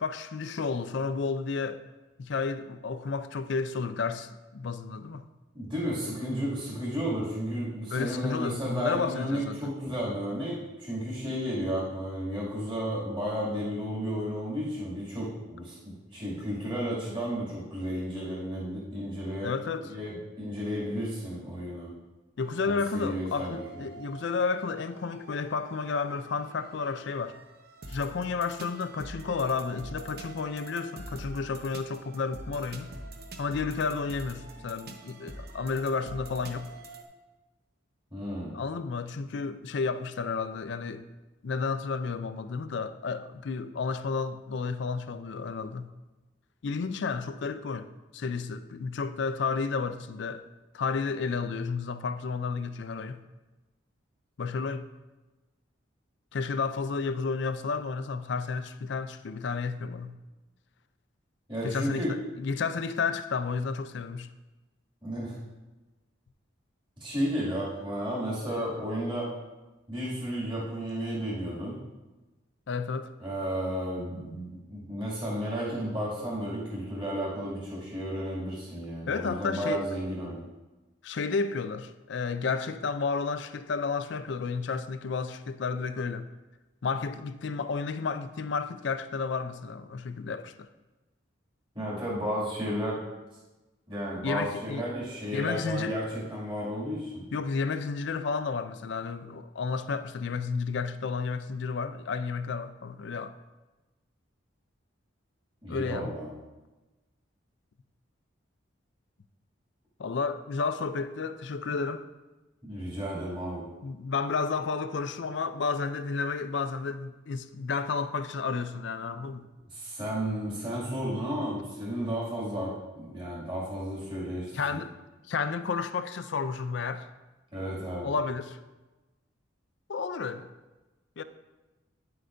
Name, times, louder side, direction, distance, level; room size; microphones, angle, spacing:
voice 1, 0.0-1.8 2.2-5.3 7.9-9.6 19.4-20.0 22.4-27.4 27.9-32.9 33.4-36.7 38.5-41.0 41.4-45.9 46.6-47.9 48.1-50.5 50.7-53.2 54.4-54.9 56.3-60.2 61.6-64.3 72.7-73.1 79.1-79.9 81.0-86.3 86.8-90.7 94.2-94.8 95.3-96.0 97.3-103.3 105.7-106.1 110.0-112.1 113.8-119.5 124.5-124.9 125.3-127.1 128.0-128.6 129.9-130.5 131.2-131.3, left 4 dB, 65° left, 0.4 m, -31 dB
voice 2, 5.5-19.5 19.9-21.9 22.7-23.9 38.1-38.6 61.5-62.1 65.0-65.4 67.0-69.3 69.9-71.8 73.2-80.4 91.8-93.0 93.9-97.2 105.6-106.3 112.6-113.7 119.7-124.8 127.5-128.1, equal, 25° right, 2.3 m, -33 dB
sound 1, 22.4-37.0, right 2 dB, 50° right, 0.7 m, -46 dB
9.5 x 7.8 x 2.6 m
head